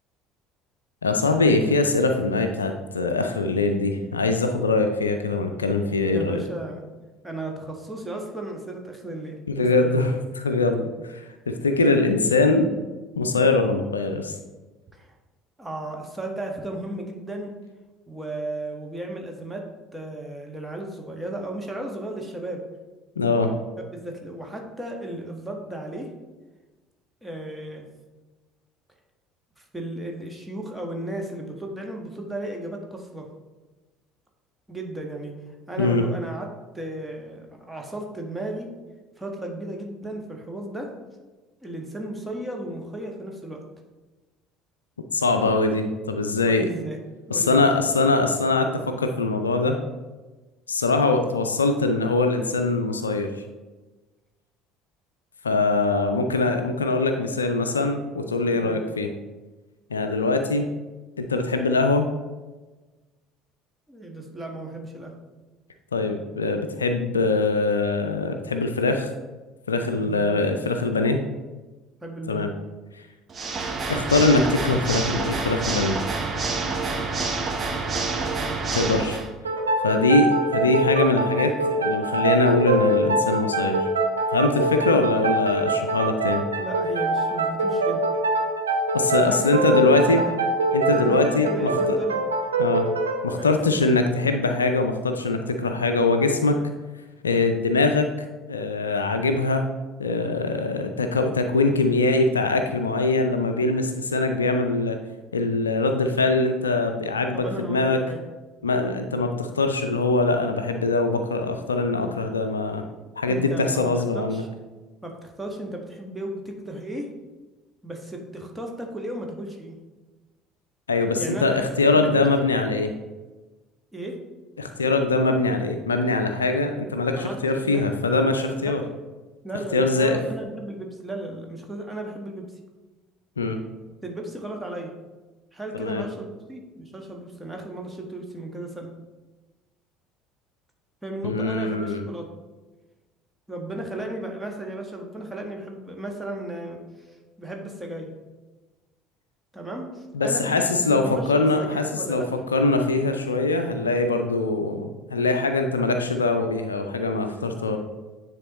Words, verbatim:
يا صاحبي، في أسئلة في دماغي بتاعت آخر الليل دي، عايز أخد رأيك فيها كده ونتكلم فيها. إيه يا رأيك؟ باشا، انا تخصصي اصلا اسئله اخر الليل. بجد؟ طب يلا. تفتكر الإنسان مسير ولا مخير بس؟ اه السؤال ده على فكره مهم جدا و... وبيعمل ازمات آه، للعيال الصغيره او مش العيال الصغيره، للشباب اه. بالذات، وحتى ال- الرد عليه آه، في ال- ال- الشيوخ او الناس اللي بترد عليه بترد عليه اجابات قصيره جدا يعني. انا بشوف امم. انا قعدت آه، عصرت دماغي فتره كبيره جدا في الحوار ده. الانسان مسير ومخير في نفس الوقت. صعبة أوي دي، طب قول لي إزاي؟ ازاي. قول أصل لي أنا ازاي. أصل أنا أصل أنا قعدت أفكر في الموضوع ده. الصراحة توصلت إن هو الإنسان مسير. فممكن أ- ممكن أقول لك مثال مثلا وتقول لي إيه رأيك فيه. يعني دلوقتي، أنت بتحب القهوة؟ إيه ده؟ لا، ما بحبش القهوة. طيب، آه، بتحب آه، بتحب الفراخ؟ فراخ ال- الفراخ البانيه؟ بحب البانيه. تمام. اختار انك تاكل الفراخ الفراخ البانيه. تقدرش. فدي فدي حاجة من الحاجات اللي مخليني اقول ان الانسان مسير. فهمت الفكرة ولا ولا اشرحها لك تاني؟ لا، هي مش مش بتمشي كده. اصل اصل انت دلوقتي انا انت انا هقول لك دلوقتي على ما اخت... اكزامبل. اه ما اخترتش انك تحب حاجة وما اخترتش انك تكره حاجة. هو جسمك، آه، دماغك آه، عاجبها، آه، تكو- تكوين كيميائي بتاع اكل معين، لما بيلمس لسانك بيعمل ال- رد الفعل اللي انت طب عاجبك انا في هقول لك دماغك. حاجه. ما انت ما بتختارش اللي هو لا انا بحب ده وبكره اختار ان اكره ده. ما الحاجات دي انت ما بتحصل غصب بتختارش عنك. ما بتختارش انت بتحب ايه وبتكره ايه، بس بتختار تاكل ايه وما تاكلش ايه. ايوه، بس يعني انت انا اختيارك ده انا مبني على ايه؟ ايه. اختيارك ده مبني على ايه؟ مبني على حاجة انت مالكش انا اختيار لا فيها، فده مش لا اختيار. لا لا اختيار لا انا زائف. انا بحب البيبسي. لا لا لا مش خلاص، انا بحب البيبسي. امم. البيبسي غلط عليا. هل كده انا تمام. هشرب بيبسي؟ مش هشرب بيبسي. انا اخر مره شربت بيبسي من كذا سنه. فاهم النقطه؟ انا ما بحبش امم. الشوكولاته. ربنا خلقني بقى مثلا يا باشا، ربنا خلقني بحب مثلا آه، بحب السجاير. تمام. بس انا حاسس اشوف لو انا هشرب فكرنا السجاير حاسس ولا لو لا. فكرنا فيها شوية هنلاقي برضو هنلاقي حاجة انت مالكش دعوة بيها او حاجة ما اخترتها.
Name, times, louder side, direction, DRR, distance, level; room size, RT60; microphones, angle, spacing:
voice 1, 1.0-6.4 9.5-12.7 13.1-14.3 23.2-23.5 35.8-36.0 45.1-46.7 47.3-49.8 50.7-53.3 55.4-59.1 59.9-60.7 61.2-62.1 65.9-69.1 69.7-71.2 72.3-72.5 73.9-76.0 78.7-79.2 79.8-83.9 84.3-86.4 88.9-90.2 90.7-92.0 92.6-92.9 93.2-96.6 97.2-98.1 98.5-99.6 100.0-105.0 105.3-108.0 108.6-112.8 113.2-114.4 120.9-122.9 124.6-128.8 129.7-130.2 133.4-133.6 135.7-136.0 141.2-142.1 150.1-157.8, left 3 dB, 85° left, 7 dB, 0.4 m, -22 dB
voice 2, 6.1-6.9 7.2-10.1 14.9-15.1 15.6-17.6 18.1-19.7 19.9-22.6 23.9-26.1 27.2-27.9 29.6-33.3 34.7-35.3 35.7-38.7 39.2-40.9 41.6-43.6 46.4-47.0 47.3-47.8 58.5-58.8 63.9-65.1 70.0-70.5 72.0-72.5 86.6-88.0 89.1-90.3 91.0-92.2 93.3-93.6 107.3-108.2 113.2-114.5 115.0-117.1 117.8-119.7 121.2-122.2 123.9-124.2 127.2-127.9 128.6-128.8 129.4-132.5 134.0-134.9 135.5-138.9 141.0-142.3 143.5-148.1 149.5-152.3, right 1 dB, 10° right, 1 dB, 1.3 m, -35 dB
Water / Mechanisms, 73.3-79.3, right 3 dB, 35° right, 1.0 m, -27 dB
sound 1, 79.4-94.8, right 2 dB, 80° right, 0.5 m, -24 dB
9.7 x 3.5 x 3.0 m, 1.2 s
figure-of-eight pair, 60°, 0 cm